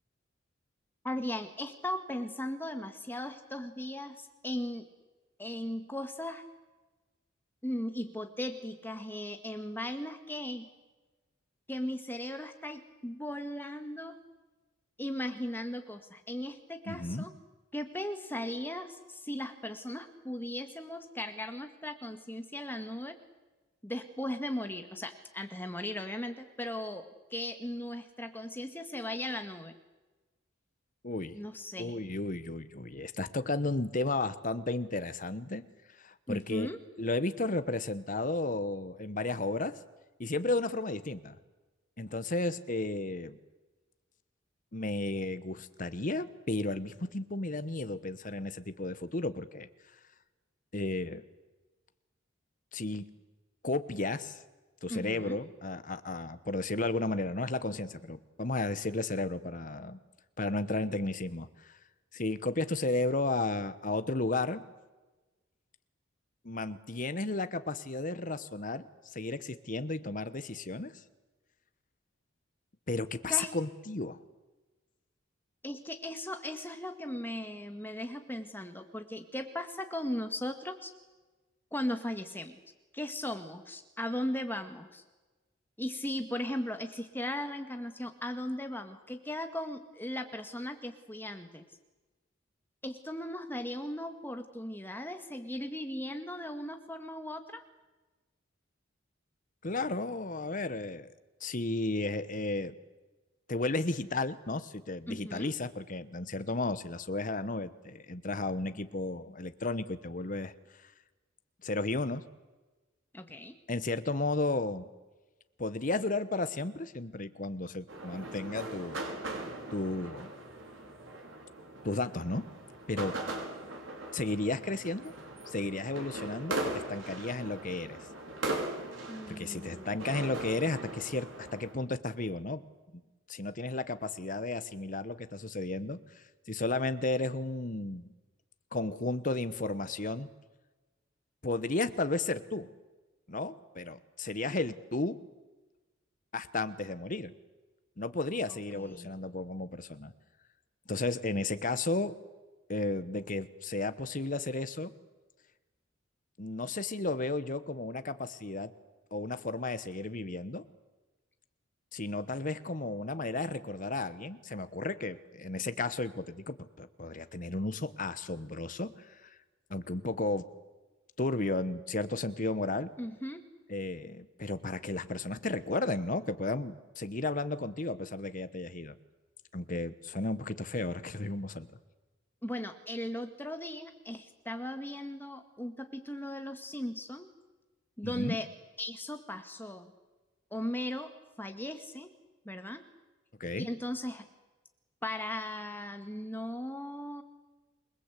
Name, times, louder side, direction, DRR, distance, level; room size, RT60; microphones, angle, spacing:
voice 1, 1.0-4.9 5.4-6.4 7.6-10.7 11.7-14.2 15.0-17.3 17.7-23.2 23.8-29.7 31.3-31.9 36.3-36.8 54.9-55.4 73.3-73.5 75.6-80.9 81.7-82.6 82.9-85.0 85.8-91.6 92.8-97.6 105.1-105.5 113.1-113.6 129.1-130.2 148.7-149.2 173.0-173.5 182.4-187.3 188.0-188.5 188.8-189.9 190.5-191.1 191.4-192.1 192.5-192.8 193.6-194.3 195.0-197.2, left 1 dB, 10° left, 6 dB, 2.0 m, -37 dB
voice 2, 16.9-17.3 31.0-31.4 31.8-35.6 36.0-36.7 37.0-39.8 40.2-41.4 42.0-43.4 44.7-49.7 50.7-51.2 52.7-53.0 53.6-54.4 54.8-60.0 60.4-61.8 62.1-64.6 66.4-70.9 72.9-74.2 99.6-101.1 101.4-102.7 103.5-110.5 111.6-112.2 113.7-114.9 115.6-119.0 119.7-120.3 121.8-122.4 122.9-123.1 124.1-125.1 125.5-128.0 129.3-132.6 133.3-138.1 138.7-140.3 141.4-142.7 143.3-145.2 146.3-147.3 148.0-150.1 150.9-152.1 152.7-154.9 156.4-158.7 159.1-160.6 161.9-169.3 169.7-170.4 171.2-172.9 173.7-178.9 179.5-181.7 188.0-188.4 193.4-193.7, left 2 dB, 40° left, 12 dB, 1.2 m, -33 dB
sound 1, 117.9-131.7, right 2 dB, 90° right, 5.4 m, -40 dB
27.5 x 20.5 x 8.4 m, 1.2 s
head